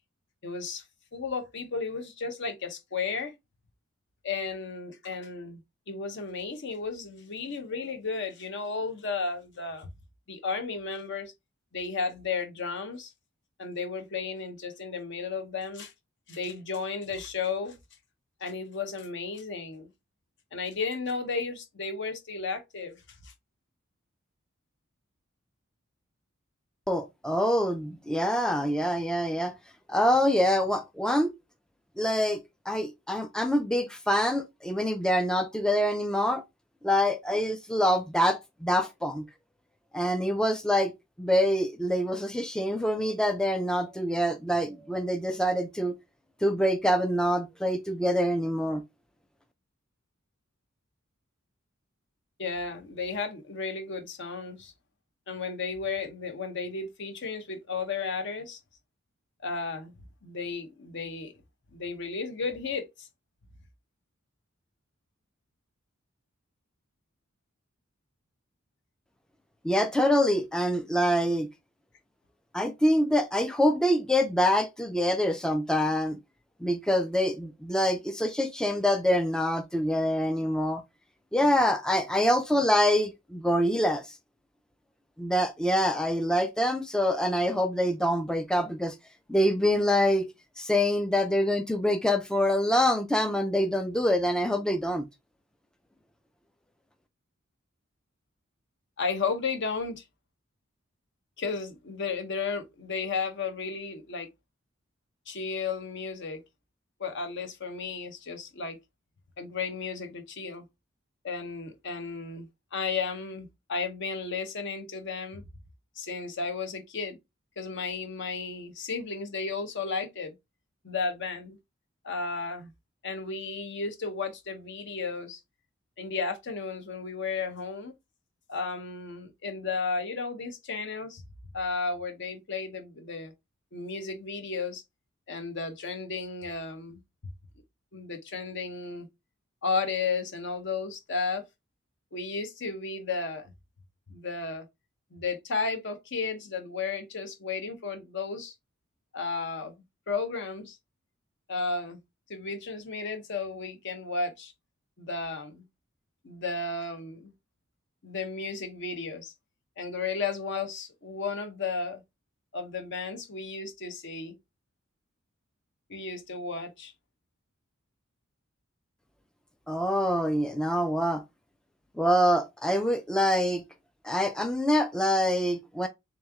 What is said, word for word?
It was full of people. It was just like a square, and and it was amazing. It was really really good. You know, all the the the army members, they had their drums, and they were playing in just in the middle of them. They joined the show, and it was amazing. And I didn't know they they were still active. Oh, oh, yeah, yeah, yeah, yeah. Oh, yeah. One, one like I, I'm, I'm a big fan, even if they're not together anymore. Like I just love that Daft Punk, and it was like very, like, it was such a shame for me that they're not together. Like when they decided to to break up and not play together anymore. Yeah, they had really good songs, and when they were when they did featurings with other artists, uh, they they they released good hits. Yeah, totally. And like I think that I hope they get back together sometime, because they, like, it's such a shame that they're not together anymore. Yeah, I I also like Gorillas. That, yeah, I like them, so, and I hope they don't break up, because they've been like saying that they're going to break up for a long time and they don't do it, and I hope they don't. I hope they don't, because they they're they have a really like chill music. Well, at least for me, it's just like a great music to chill. And and I am I've been listening to them since I was a kid, because my my siblings, they also liked it, that band. Uh, and we used to watch the videos in the afternoons when we were at home, um, in the, you know, these channels, uh, where they play the the music videos, and the trending um, the trending artists and all those stuff. We used to be the the the type of kids that were just waiting for those uh, programs uh, to be transmitted so we can watch the the um, the music videos. And Gorillaz was one of the of the bands we used to see, we used to watch. Oh, yeah, no, wow. Well, I would like, I I'm not like when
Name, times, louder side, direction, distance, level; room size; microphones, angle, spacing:
voice 1, 0.4-0.8 1.1-3.3 4.2-5.6 5.9-9.9 10.3-11.3 11.7-13.1 13.6-15.9 16.3-17.8 18.4-19.9 20.5-23.3 52.4-54.7 55.3-58.6 59.4-59.9 60.2-61.3 61.7-63.1 99.0-100.0 101.4-104.3 105.3-106.4 107.0-108.8 109.4-110.6 111.2-115.4 116.0-117.2 117.6-120.3 120.8-121.6 122.0-122.7 123.0-125.4 126.0-127.9 128.5-131.2 131.5-133.3 133.7-134.8 135.3-137.3 137.9-139.1 139.6-141.4 142.1-143.5 144.1-144.6 145.1-148.5 149.1-149.7 150.1-150.8 151.5-152.0 152.3-154.5 155.0-155.6 156.2-157.3 158.0-159.3 159.8-162.0 162.5-164.3 165.9-166.9, left 4 dB, 60° left, 0.8 m, -33 dB
voice 2, 26.9-29.5 29.9-31.3 32.0-36.4 36.8-39.2 39.9-40.9 41.2-45.9 46.4-48.8 69.6-71.5 72.5-76.2 76.6-80.8 81.3-84.2 85.2-88.9 89.3-90.3 90.6-95.1 169.7-171.2 172.0-173.6 174.0-175.9, equal, 5° left, 0.3 m, -25 dB
3.5 x 3.1 x 3.4 m
head